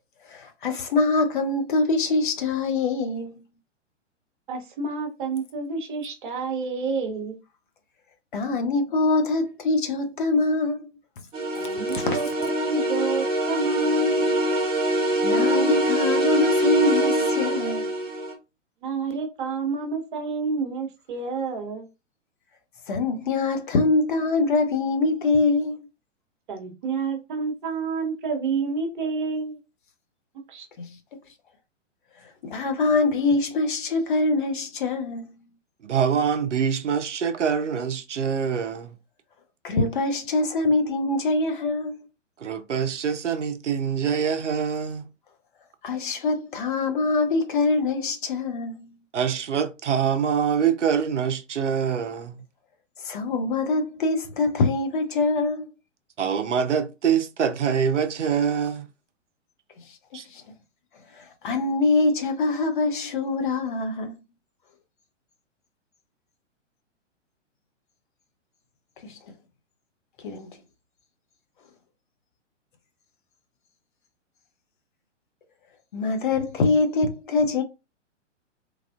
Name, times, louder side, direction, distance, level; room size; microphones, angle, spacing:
voice 1, 0.2-3.3 8.3-10.9 11.9-12.2 15.2-17.9 22.9-25.7 30.8-30.9 32.4-35.3 39.6-42.0 45.8-48.9 53.0-55.7 59.9-60.0 60.3-60.4 61.1-64.1 69.0-69.2 70.2-70.6 75.9-77.6, left 3 dB, 40° left, 0.6 m, -24 dB
voice 2, 4.5-7.4 11.6-14.2 18.8-21.9 26.5-29.6 30.5-30.7, right 4 dB, 40° right, 0.8 m, -29 dB
sound 1, 11.3-18.3, right 1 dB, 15° right, 1.0 m, -24 dB
voice 3, 35.8-39.0 42.4-45.1 49.1-52.4 56.2-58.9 60.1-60.3, right 7 dB, 70° right, 0.6 m, -25 dB
3.2 x 2.4 x 2.4 m
figure-of-eight pair, 115°, 37 cm